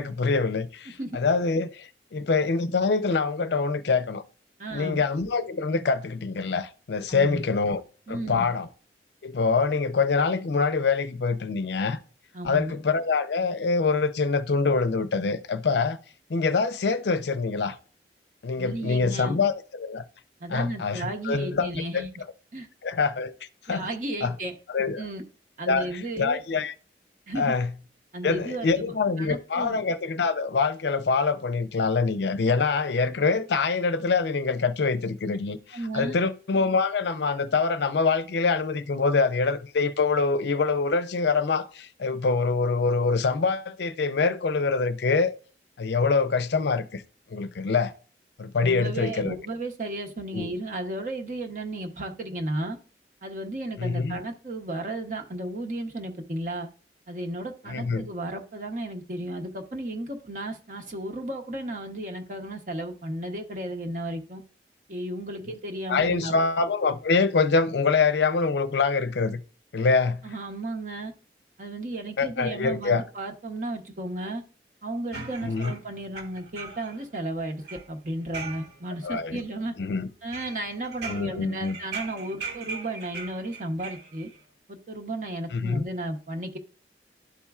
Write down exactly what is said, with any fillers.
எனக்கு புரியவில்லை. அதாவது இப்ப இந்த காரியத்துல நான் உங்கட்ட ஒண்ணு கேட்கணும். ஆ. நீங்க அம்மா கிட்ட இருந்து கத்துக்கிட்டீங்கல்ல, இந்த சேமிக்கணும் ஒரு ம். பாடம். இப்போ நீங்க கொஞ்ச நாளைக்கு முன்னாடி வேலைக்கு போயிட்டு இருந்தீங்க. ஆமா. அதற்கு பிறகாக அ ஒரு சின்ன துண்டு விழுந்து விட்டது. அப்ப நீங்க ஏதாவது சேர்த்து வச்சிருந்தீங்களா? நீங்க நீங்க இல்லையேங்க. சம்பாதிச்சதுல அ அதான் நான் அது தியாகி அதுதான் ஆயிட்டேனே. கேட்கிறேன். தியாகி ஆயிட்டேன். அது ம். அந்த தியா இது தியாகியாயி அ அந்த எது இது வந்து எதனால நீங்க கணக்கு பாடம் கத்துக்கிட்டா அத வாழ்க்கையில ஃபாலோ பண்ணியிருக்கலாம்ல நீங்க. அது ஏன்னா ஏற்கனவே தாயினிடத்திலே அதை நீங்கள் கற்று வைத்திருக்கிறீர்கள். ஆமா. அது திரும்பவுமாக நம்ம அந்த தவற நம்ம வாழ்க்கையிலே அனுமதிக்கும்போது, அது இட இந்த இப்ப இவ்வளவு இவ்வளவு உணர்ச்சிகரமா இப்ப ஒரு ஒரு ஒரு ஒரு சம்பாத்தியத்தை மேற்கொள்ளுகிறதற்கு, அது எவ்வளவு கஷ்டமா இருக்கு உங்களுக்கு இல்ல? ஒரு படி எடுத்து ரொம்பவே வைக்கிறதுக்கு. ரொம்பவே சரியா சொன்னீங்க. ம். இரு அதோட இது என்னன்னு நீங்க பார்க்குறீங்கன்னா, அது வந்து எனக்கு அந்த ம்ஹ்ம். கணக்கு வரது தான். அந்த ஊதியம் சொன்னேன் பார்த்தீங்களா? அது என்னோட ம்ஹ்ம். கணக்குக்கு வரப்ப தாங்க எனக்கு தெரியும். அதுக்கப்புறம் எங்க நான் நான் ரூ. ஒரு கூட நான் வந்து எனக்காகலாம் செலவு பண்ணதே கிடையாதுங்க இன்ன வரைக்கும். எ இவங்களுக்கே தெரியாம தாயின் நான் சுவாபம் அப்படியே கொஞ்சம் உங்களை அறியாமல் உங்களுக்குள்ளாக இருக்கிறது. இல்லையா? ஆமாங்க. அது வந்து எனக்கே அ தெரியாம இயற்கையா. வந்து பார்த்தோம்னா வச்சுக்கோங்க, அவங்க எடுத்து என்ன ம். செலவு பண்ணிடுறாங்க. கேட்டா வந்து செலவாயிடுச்சு அப்படின்றாங்க. மனசாட்சியே ஆயிடுச்சு. இல்லாம ம்ஹ்ம். ஆ நான் என்ன பண்ண ம், முடியும் அந்த ம், ம். நேரத்துல? ஆனா நான் ரூ. ஒரு நான் இன்ன வரையும் சம்பாரிச்சு, ரூ. ஒரு நான் எனக்குன்னு ம்ஹ்ம். வந்து நான் பண்ணிக்க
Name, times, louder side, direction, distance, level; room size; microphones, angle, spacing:
voice 1, 0.0-4.2 4.7-7.8 8.1-8.7 9.2-12.0 12.4-16.0 16.3-17.8 18.4-20.0 20.5-22.0 22.8-23.3 23.7-23.9 24.2-24.3 24.7-25.0 25.7-26.7 27.4-27.7 28.2-45.3 45.8-47.0 47.3-47.9 48.4-49.4 50.3-50.5 53.8-54.2 57.7-58.1 65.9-69.4 69.7-70.2 72.2-73.0 75.4-75.7 79.0-79.4 79.8-80.1 81.1-81.8 85.5-85.8, left 4 dB, 70° left, 0.5 m, -25 dB
voice 2, 4.6-5.0 7.1-7.4 8.1-8.5 12.3-12.8 18.6-19.4 20.4-22.1 22.5-22.7 23.7-25.2 25.6-26.4 27.3-27.5 28.1-29.8 35.7-36.2 48.6-52.8 53.2-56.7 57.1-64.4 64.9-66.3 70.2-71.1 71.6-74.4 74.8-79.7 80.2-84.3 84.7-86.6, right 1 dB, 45° right, 0.8 m, -34 dB
sound 1, 75.1-77.0 77.4-79.0 79.4-79.9 80.3-84.4, right 4 dB, 75° right, 1.6 m, -40 dB
11.5 x 4.2 x 2.4 m
head